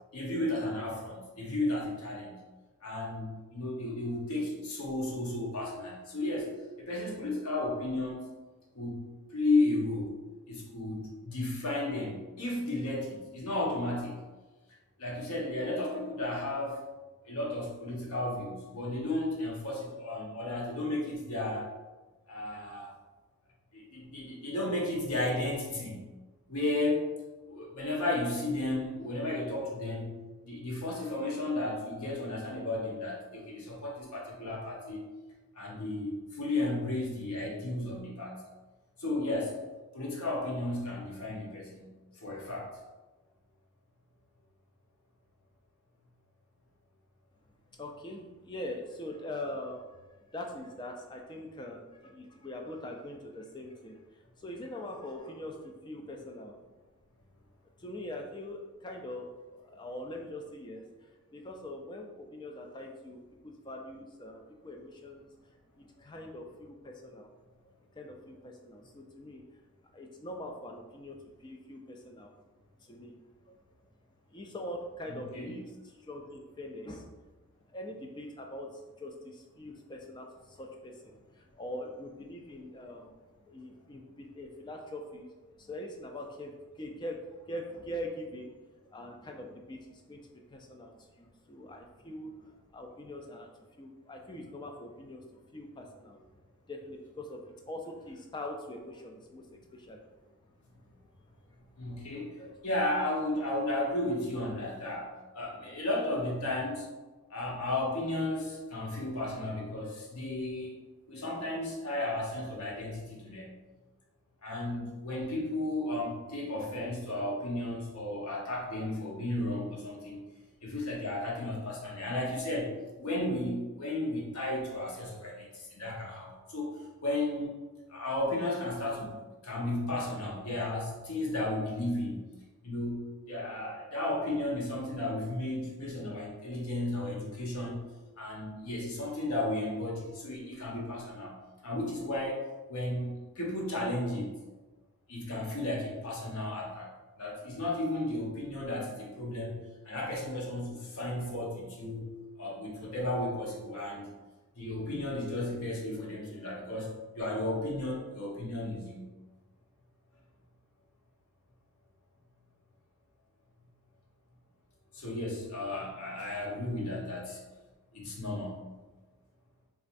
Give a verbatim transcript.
They view it as an affront. They view it as a challenge, and you know they, they will take it so so so personally. So yes, a person's political opinions could play a role. It could define them if they let it. It's not automatic. Like you said, there are a lot of people that have a lot of political views, but they don't enforce it on others. They don't make it their uh, they, they, they they don't make it their identity. Where whenever you see them, whenever you talk to them, the, the first information that you get to understand about them that okay, they support this particular party and they fully embrace the ideals of the party. So yes, political opinions can define a person for a fact. Okay, yeah. So uh, that is that. I think uh, it, we are both agreeing to the same thing. So is it normal for opinions to feel personal? To me, I feel kind of, or let me just say yes, because of when opinions are tied to people's values, uh, people's emotions, it kind of feel personal. It kind of feel personal. So to me, it's normal for an opinion to feel, feel personal. To me, if someone kind of Okay. believes strongly in fairness, any debate about justice feels personal to such person, or you believe in um, in, in, in philanthropy, so anything about care, care, care, care, caregiving uh, kind of debate is going to be personal to you. So I feel our opinions are to feel. I feel it's normal for opinions to feel personal, definitely because of it also plays style to emotions most especially. Okay. Yeah, I would I would agree with you on that. That uh, a lot of the times, our, our opinions can feel personal because they we sometimes tie our sense of identity to them. And when people um take offense to our opinions or attack them for being wrong or something, it feels like they're attacking us personally. And like you said, when we when we tie it to our sense of identity, that can happen. So when our opinions can start to can be personal, there are things that we believe in. You know, there are, that opinion is something that we've made based on our intelligence, our education, and yes, it's something that we embody. So it, it can be personal, and which is why when people challenge it, it can feel like a personal attack. That it's not even the opinion that is the problem, and that person just wants to find fault with you uh, with whatever way possible. And the opinion is just the best way for them to do that because you are your opinion, your opinion is you. So yes, uh, I, I agree with that. That it's normal.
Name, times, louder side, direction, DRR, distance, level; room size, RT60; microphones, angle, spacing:
voice 1, 0.1-2.4 2.8-6.5 6.8-8.3 8.7-9.0 9.3-10.1 10.5-14.2 15.0-16.8 17.2-21.7 22.3-22.9 23.7-26.1 26.5-27.1 27.5-30.2 30.4-35.1 35.5-38.4 39.0-39.6 39.9-42.7 75.1-75.6 101.8-102.3 102.6-106.9 107.3-110.8 111.1-113.5 114.4-120.2 120.6-122.7 123.0-126.7 127.0-127.5 127.9-129.2 129.4-132.3 132.6-137.8 138.2-141.4 141.6-144.4 145.1-146.9 147.2-152.1 152.4-154.1 154.6-159.1 164.9-167.4 167.9-168.6, left 2 dB, 80° left, -3 dB, 0.8 m, -34 dB
voice 2, 47.8-49.8 50.3-54.0 54.4-56.6 57.8-60.8 61.3-65.3 65.7-67.3 68.0-69.4 69.9-72.3 72.8-73.1 73.5-73.6 74.3-77.2 77.7-83.1 83.4-88.6 88.9-93.5 93.8-95.2 95.5-96.3 96.7-100.1 102.1-102.6, left 1 dB, 20° left, 2 dB, 0.3 m, -43 dB
4.2 x 2.4 x 2.5 m, 1.2 s
head